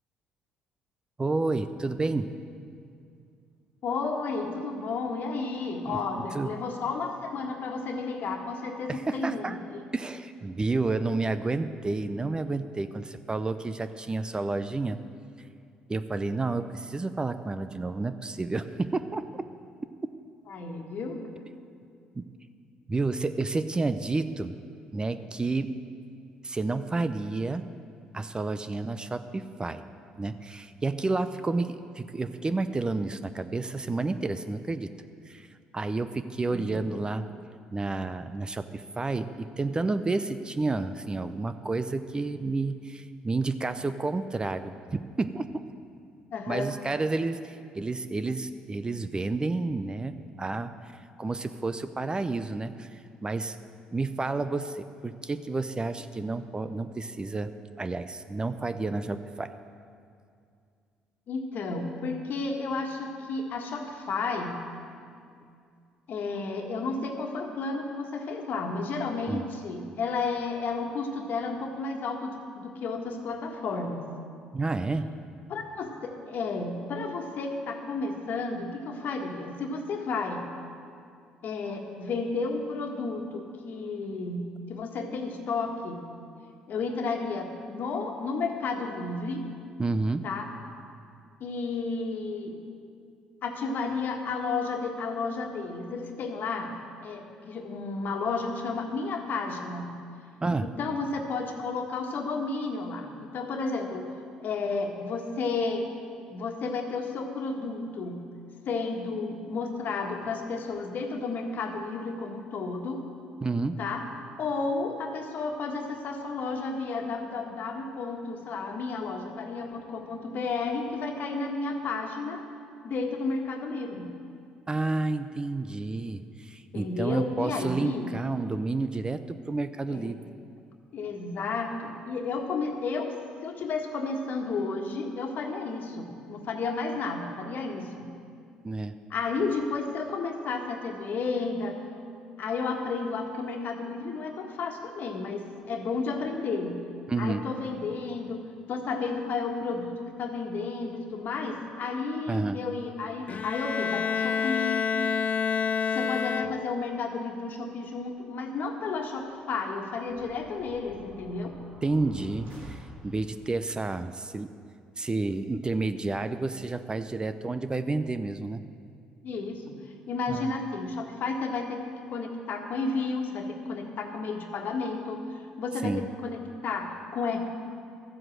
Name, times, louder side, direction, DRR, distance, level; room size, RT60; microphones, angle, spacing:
voice 1, 1.2-2.3 5.9-6.5 8.9-9.6 9.9-15.0 15.9-19.4 22.1-22.3 22.9-24.5 24.9-25.7 26.4-27.6 28.1-29.8 30.2-34.9 35.3-35.5 35.7-37.3 37.7-45.7 46.5-50.7 51.2-53.6 53.9-57.5 57.8-59.5 69.3-69.4 74.5-75.1 89.8-90.2 100.4-100.7 113.4-113.8 124.7-130.2 138.6-138.9 147.1-147.4 152.3-152.6 161.8-164.5 165.0-168.6 170.3-170.5 175.8-176.0, right 3 dB, 25° right, 10 dB, 0.6 m, -30 dB
voice 2, 3.8-9.8 20.5-21.2 36.5-36.7 46.3-46.8 61.3-64.6 66.1-74.1 75.5-80.5 81.4-84.4 84.7-86.0 86.7-89.4 90.2-90.5 91.4-92.6 93.4-96.7 97.0-99.9 100.6-104.0 104.4-105.9 106.3-108.2 108.6-113.0 113.8-114.0 114.4-122.4 122.8-124.1 126.7-128.1 129.9-130.1 130.9-133.1 133.4-138.1 139.1-141.8 142.4-146.8 147.2-148.4 148.7-154.9 155.9-161.5 169.2-169.8 170.1-171.8 172.1-175.9 176.2-177.4, left 4 dB, 55° left, 3 dB, 1.6 m, -32 dB
Bowed string instrument, 153.3-157.0, left 6 dB, 40° left, 0.4 m, -28 dB
sound 1, 160.1-163.4, equal, 60° right, 3.3 m, -47 dB
12.5 x 7.7 x 7.7 m, 2.3 s
hypercardioid pair, 55°, 4 cm